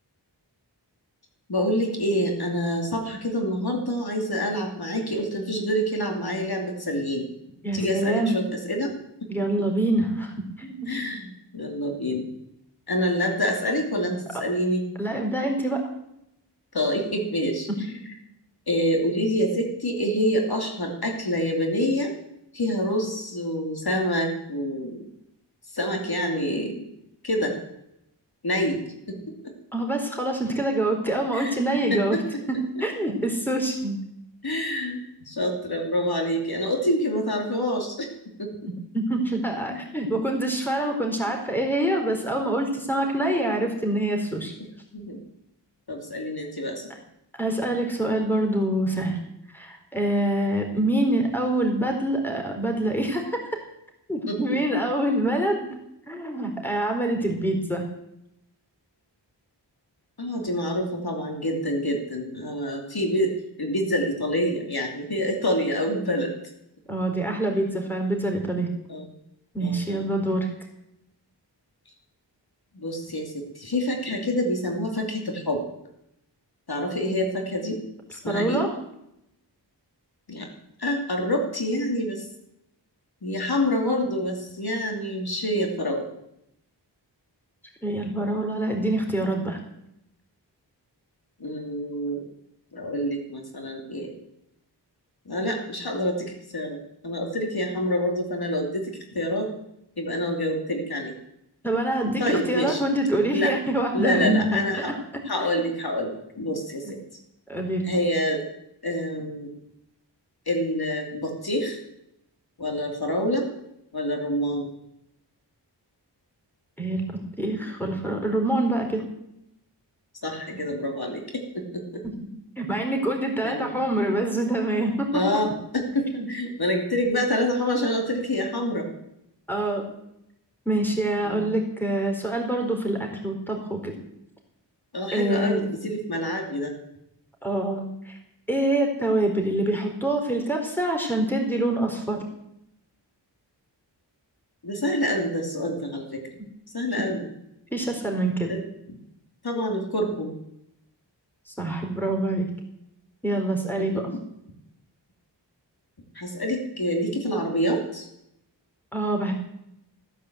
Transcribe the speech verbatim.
باقول لِك إيه، أنا صاحية كده النهارده عايزة ألعب معاكِ، قُلت ما فيش غيرِك يلعب معايا لعبة تسليني، يا تيجي أسألِك شوية سلام! أسئلة؟ يالّا بينا. يالّا بينا. أنا اللي أبدأ أسألِك والّا أنتِ أ تسأليني؟ لأ ابدئي أنتِ بقى. طيب ماشي. آآ قولي لي يا ستي إيه هي أشهر أكلة يابانية فيها رز وسمك وسمك يعني كده ني؟ آه بس خلاص أنتِ كده جاوبتِ، أول ما قُلتِ ني جاوبتِ. السوشي. شاطرة برافو عليكِ، أنا قُلت يمكن ما تعرفيهاش. لأ، ما كنتش فعلًا ما كنتش عارفة إيه هي، بس أول ما قُلتِ سمك ني عرفت إن هي السوشي. طب اسأليني أنتِ بقى سؤال. هاسألِك سؤال برضه سهل. آآ مين أول بدل آآ بدلة إيه؟ مين أول بلد آآ عملت البيتزا؟ آه دي معروفة طبعًا جدًا، جدًا. آآ في ب البيتزا الإيطالية، يعني هي إيطاليا أول بلد. آه دي أحلى بيتزا فعلًا، البيتزا الإيطالية. آه، آه ماشي فعلًا. يالّا دورِك. بُصّي يا ستي، في فاكهة كده بيسموها فاكهة الحب، تعرفي إيه هي الفاكهة دي، اسمها إيه؟ الفراولة؟ لأ، قرّبتِ يعني بس هي حمرا برضه، بس يعني مش هي الفراولة. مش هي الفراولة، لأ ادّيني اختيارات بقى. إمم، أقول لِك مثلًا إيه، لا، لأ مش هاقدر أدّيكِ اختيارات، أنا قُلت لِك هي حمرا برضه، فأنا لو اديتِك اختيارات يبقى أنا جاوبت لِك عليها. طب أنا هادّيكِ طيب اختيارات ماشي، وأنتِ تقولي لي لأ، أي واحدة لا، لا، لأ، منها. أنا ه هاقول لِك، هاقول لِك، بُصّي يا ستي، قولي لي. هي آمم البطيخ والّا الفراولة والّا الرُّمّان؟ آآ البطيخ والّا الفرا الرُّمّان بقى كده. صح كده برافو عليكِ. مع إنِّك قُلتِ التلاتة يعني حُمر بس تمام. آه، ما أنا جِبت لِك بقى تلاتة حُمرا عشان أنا قُلت لِك هي حمرا. آه، ماشي هاقول إمم. لِك سؤال برضه في الأكل والطبخ وكده. آه حلو أوي، آآ جيتِ لي في ملعبي ده. آه، إيه هي التوابل اللي بيحطوها في الكبسة عشان تدّي لون أصفر؟ ده سهل أوي ده السؤال ده على فكرة، سهل أوي. ما فيش أسهل من كده. ال طبعًا الكركم. صح برافو عليكِ. يالّا اسألي بقى. هاسألِك ليكِ في العربيات؟ آه باح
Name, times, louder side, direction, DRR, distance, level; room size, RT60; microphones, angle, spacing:
voice 1, 1.5-7.3 7.7-8.9 9.2-9.3 10.9-12.2 12.9-14.8 16.7-18.1 18.7-22.1 22.5-25.0 25.7-26.8 27.2-27.5 28.4-28.8 29.1-29.2 31.3-31.6 31.9-32.0 34.4-38.1 38.4-38.5 39.7-39.9 44.9-45.2 45.9-46.9 54.3-54.4 60.2-66.3 68.9-69.1 69.6-70.1 72.7-75.7 76.7-77.8 78.1-78.6 80.3-80.5 80.8-82.3 83.2-86.0 91.4-92.2 92.7-94.1 95.3-96.8 97.0-99.5 100.0-101.1 102.2-102.8 103.3-103.5 103.9-105.0 105.2-107.0 107.8-108.4 108.8-109.5 110.5-111.8 112.6-113.5 113.9-114.7 120.2-122.0 123.4-123.7 125.1-128.9 131.2-131.5 134.9-136.7 144.6-146.2 146.7-147.3 148.5-148.6 149.4-150.3 153.8-154.2 156.1-158.1, equal, 60° left, 2 dB, 2.9 m, -27 dB
voice 2, 7.6-8.4 9.3-10.3 10.6-11.0 15.0-15.8 29.7-32.2 32.5-34.0 38.9-44.5 47.4-49.2 49.5-53.4 54.1-55.7 56.1-57.8 66.9-68.7 69.5-70.5 78.2-78.7 87.8-89.6 101.6-104.9 105.4-105.6 107.5-107.9 116.8-117.0 117.4-119.0 122.0-122.1 122.6-125.2 126.1-126.3 129.5-129.9 130.7-133.9 135.1-135.6 137.4-138.2 138.5-142.2 147.7-148.5 151.5-152.5 153.2-154.0 158.9-159.3, right 1 dB, 5° left, 3 dB, 4.2 m, -25 dB
16.0 x 10.0 x 8.0 m, 0.80 s
wide cardioid pair, 75°, 43 cm